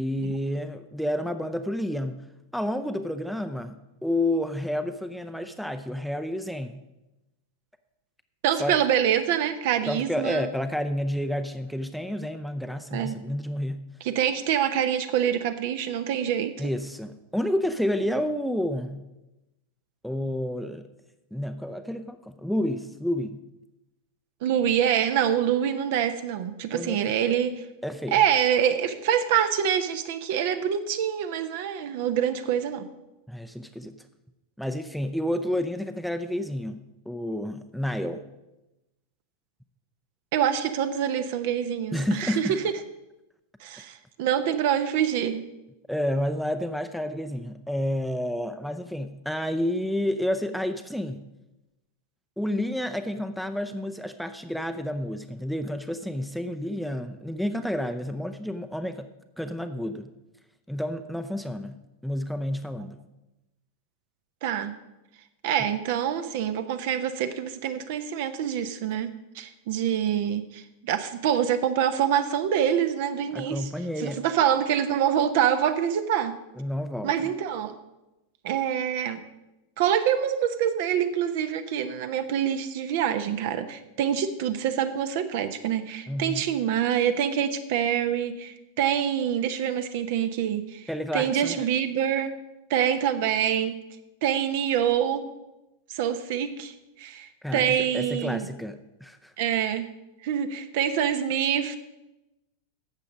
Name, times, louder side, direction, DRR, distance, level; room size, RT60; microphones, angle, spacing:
voice 1, 0.0-2.2 2.5-6.8 8.6-8.8 9.9-13.8 16.6-19.0 20.0-20.9 21.3-23.4 26.7-27.0 27.8-28.2 33.3-34.0 34.6-38.2 41.9-42.6 45.9-51.3 52.4-59.1 59.4-60.1 60.7-61.8 62.0-63.0 73.3-74.2 76.6-77.3 86.1-86.5 90.9-91.6 97.4-99.3, left 1 dB, ahead, 8 dB, 0.6 m, -30 dB
voice 2, 8.4-10.5 12.9-13.2 14.0-16.5 24.4-27.6 28.1-32.8 40.3-42.6 43.6-45.4 64.4-64.7 65.4-73.7 74.0-76.3 77.0-77.8 78.4-79.2 79.8-92.3 92.7-93.8 94.2-95.2 95.9-98.5 99.4-99.9 100.2-101.8, right 9 dB, 50° right, 10 dB, 0.8 m, -26 dB
12.0 x 7.9 x 5.2 m, 0.99 s
figure-of-eight pair, 90°, 0 cm